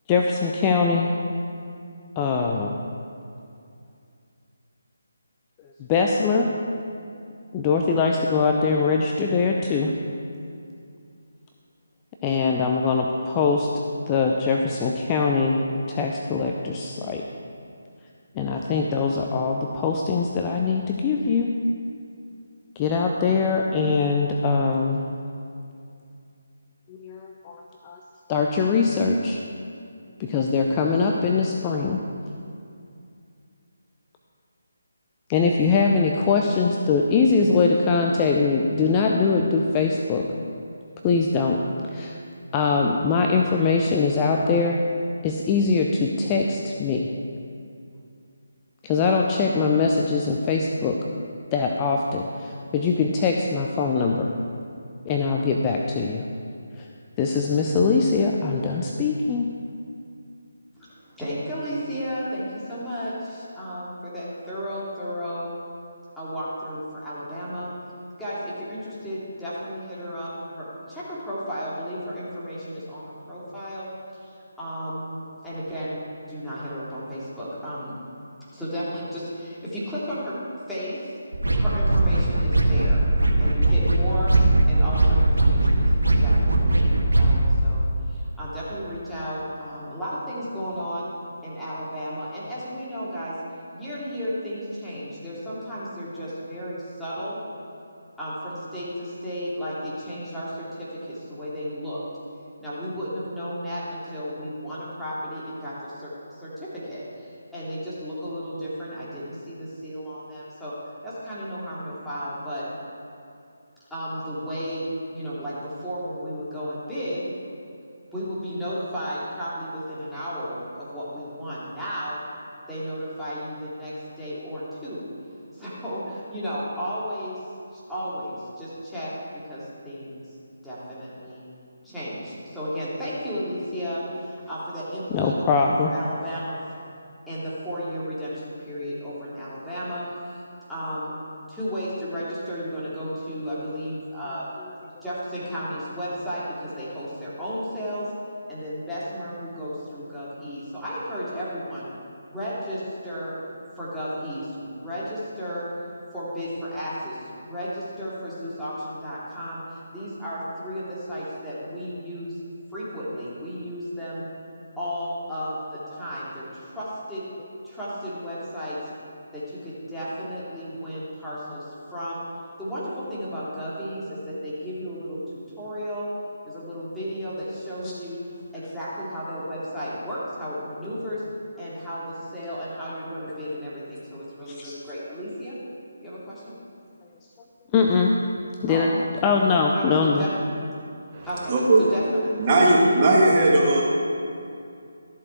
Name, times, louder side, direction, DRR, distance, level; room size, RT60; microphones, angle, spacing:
voice 1, 0.1-1.1 2.2-2.8 5.9-6.5 7.5-9.9 12.2-13.7 14.1-15.6 15.9-17.2 18.4-21.5 22.8-25.0 26.9-28.0 28.3-29.4 30.2-32.0 35.3-40.3 41.0-41.6 41.9-42.2 42.5-44.8 45.2-47.1 48.8-51.0 51.5-54.3 55.1-56.2 56.8-56.9 57.2-59.5 135.1-135.9 184.5-184.7 187.7-188.1 188.6-188.9 189.2-190.2, left 4 dB, 20° left, 1 dB, 0.6 m, -22 dB
voice 2, 60.7-65.5 66.2-67.7 68.2-73.9 74.2-74.3 74.6-77.9 78.5-80.4 80.7-81.1 81.5-83.1 83.4-84.3 84.7-85.9 86.2-91.1 91.4-93.4 93.7-97.4 98.2-102.0 102.6-112.7 113.9-117.3 118.1-122.2 122.7-125.1 125.5-127.4 127.7-130.2 130.6-131.4 131.8-136.8 137.3-140.4 140.7-141.1 141.5-144.5 145.0-148.1 148.5-151.9 152.3-153.4 153.8-155.7 156.1-162.4 162.7-164.2 164.8-167.2 167.6-168.8 169.3-172.3 172.6-175.2 175.6-176.1 176.4-178.2 178.5-181.2 181.6-185.6 186.0-186.5 188.7-189.1 189.7-190.4 190.6-190.9 191.2-193.1 193.5-193.6, equal, 5° left, -12 dB, 2.7 m, -33 dB
sound 1, 81.3-87.4, right 2 dB, 80° right, 1.5 m, -19 dB
voice 3, 191.1-191.9 192.4-193.8, right 2 dB, 30° right, -3 dB, 1.9 m, -18 dB
13.0 x 7.6 x 4.6 m, 2.5 s
figure-of-eight pair, 150°, 0 cm